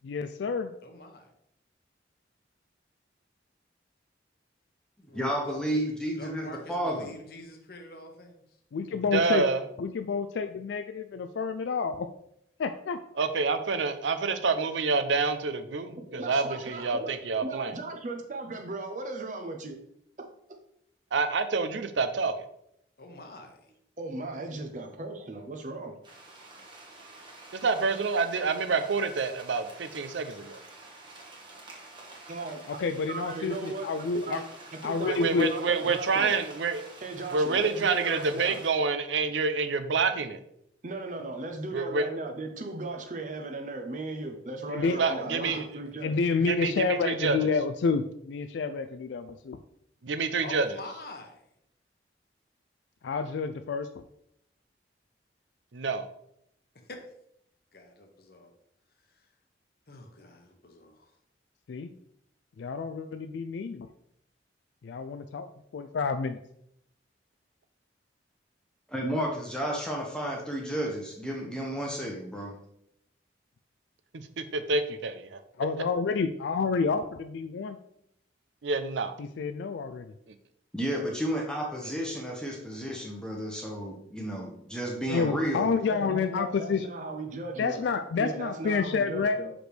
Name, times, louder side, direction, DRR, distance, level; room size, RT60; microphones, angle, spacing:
voice 1, 0.0-0.7 8.7-9.5 9.8-12.1 12.6-13.0 32.7-34.4 34.8-35.5 44.7-45.0 46.0-49.6 53.0-53.9 61.7-61.9 62.6-63.9 64.8-65.5 65.7-66.4 75.6-77.8 79.2-80.1 85.1-86.9 87.6-89.4, left 4 dB, 75° left, 8 dB, 0.3 m, -29 dB
voice 2, 0.8-1.3 5.1-5.6 6.2-8.4 23.0-23.7 45.1-45.9 50.4-51.5 56.9-57.1 57.7-58.5 59.9-61.1, left 1 dB, 55° left, 3 dB, 0.9 m, -45 dB
voice 3, 5.1-7.1 68.9-72.6 80.7-85.7, equal, 5° left, 0 dB, 0.7 m, -32 dB
voice 4, 9.1-9.6 13.2-17.7 21.1-22.3 27.5-30.6 35.1-36.8 37.3-40.4 41.7-42.1 45.0-45.6 46.4-47.4 50.0-50.7 55.7-56.1 74.1-75.3 78.6-79.1, right 4 dB, 80° right, 10 dB, 0.6 m, -27 dB
voice 5, 15.9-17.1 17.4-19.8 24.0-26.0 32.3-32.8 33.1-34.5 34.7-36.3 37.0-38.6 40.8-46.1 85.9-87.8 88.2-89.5, right 2 dB, 40° right, 4 dB, 0.6 m, -37 dB
sound 1, 26.0-38.7, right 2 dB, 25° right, 1.2 m, -49 dB
6.0 x 5.0 x 3.3 m, 0.74 s
head